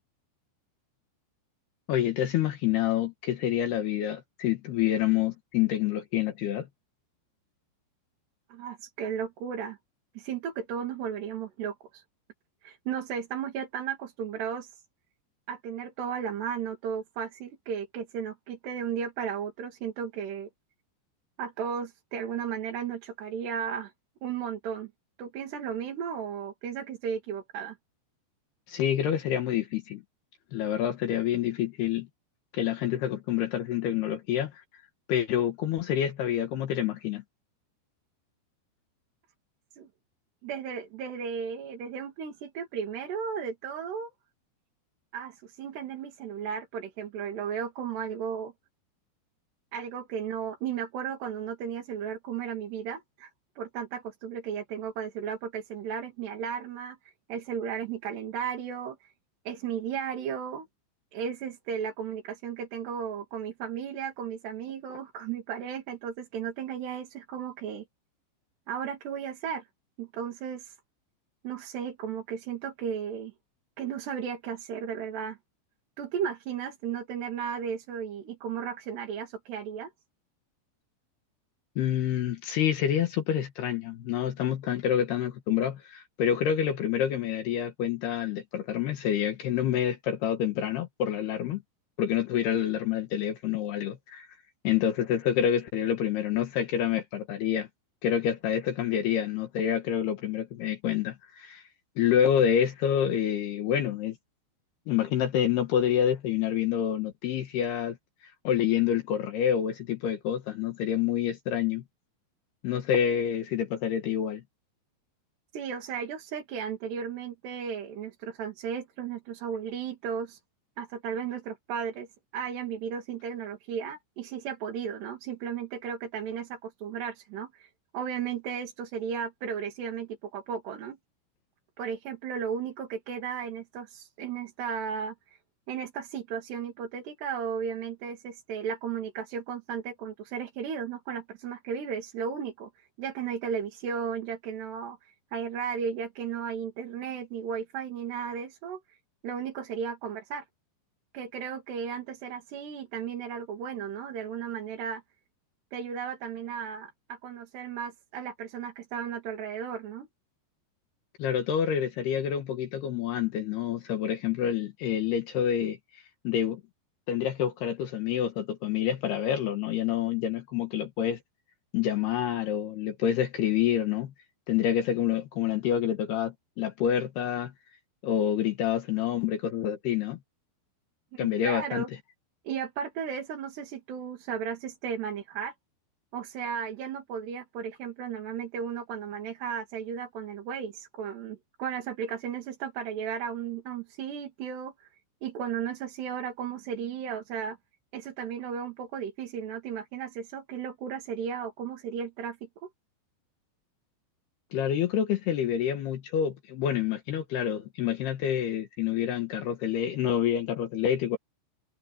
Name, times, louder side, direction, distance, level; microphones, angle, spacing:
voice 1, 1.9-6.7 28.7-30.0 30.5-32.1 32.5-34.6 35.1-37.2 81.8-91.6 92.0-94.3 94.6-97.7 98.0-101.6 102.0-104.2 104.9-108.0 108.4-111.8 112.6-114.4 161.2-166.6 167.1-171.2 171.7-174.1 174.5-177.5 178.0-180.2 181.2-181.8 204.5-211.2, left 10 dB, 65° left, 3.3 m, -27 dB
voice 2, 8.5-9.8 10.1-12.0 12.6-14.8 15.5-20.5 21.4-23.9 24.2-24.9 25.2-27.8 39.8-39.9 40.4-44.1 45.1-48.5 49.7-53.3 53.6-57.0 57.3-59.1 59.5-60.7 61.1-67.8 68.7-69.6 70.0-70.8 71.4-73.3 73.8-75.4 76.0-79.9 115.5-120.4 120.8-122.1 122.3-131.0 131.8-135.1 135.7-149.0 149.2-150.4 151.1-155.0 155.7-160.1 181.1-181.9 182.4-185.5 186.1-194.7 195.2-197.6 197.9-202.5, right 7 dB, 65° right, 4.7 m, -35 dB
omnidirectional pair, 5.3 m